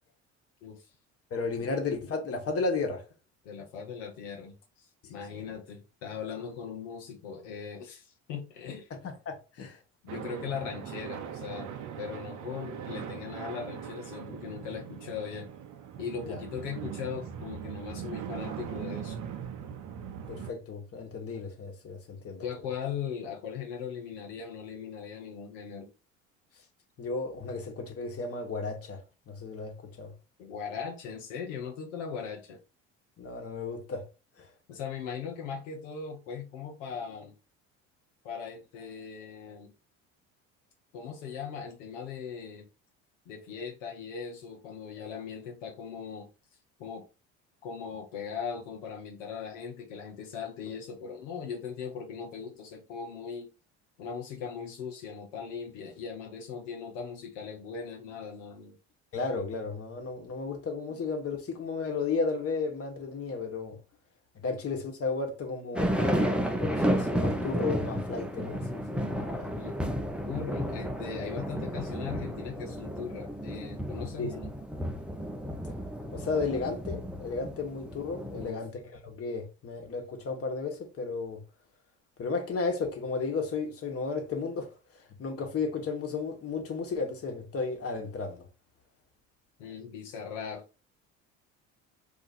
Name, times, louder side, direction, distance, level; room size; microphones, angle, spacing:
voice 1, 0.6-0.9 1.6-1.7 3.4-8.9 10.0-11.7 12.0-15.5 16.0-19.2 22.4-25.9 30.4-32.6 34.7-37.3 38.2-39.7 40.9-42.7 43.3-46.3 46.8-47.0 47.6-53.5 54.0-58.8 60.9-61.0 69.5-69.8 70.3-74.5 78.3-78.6 89.6-90.6, left 6 dB, 80° left, 0.8 m, -39 dB
voice 2, 1.3-3.0 5.3-5.4 8.9-9.8 16.3-16.4 20.3-22.5 27.0-30.1 33.2-34.0 34.4-34.5 59.1-63.8 64.3-69.5 74.2-74.3 76.1-78.7 79.0-81.4 82.2-84.7 85.2-88.5, left 4 dB, 40° left, 1.2 m, -34 dB
sound 1, 10.1-20.5, right 9 dB, 50° right, 0.7 m, -40 dB
sound 2, 65.8-78.5, equal, 5° right, 0.5 m, -32 dB
2.5 x 2.4 x 4.1 m
hypercardioid pair, 70°, 38 cm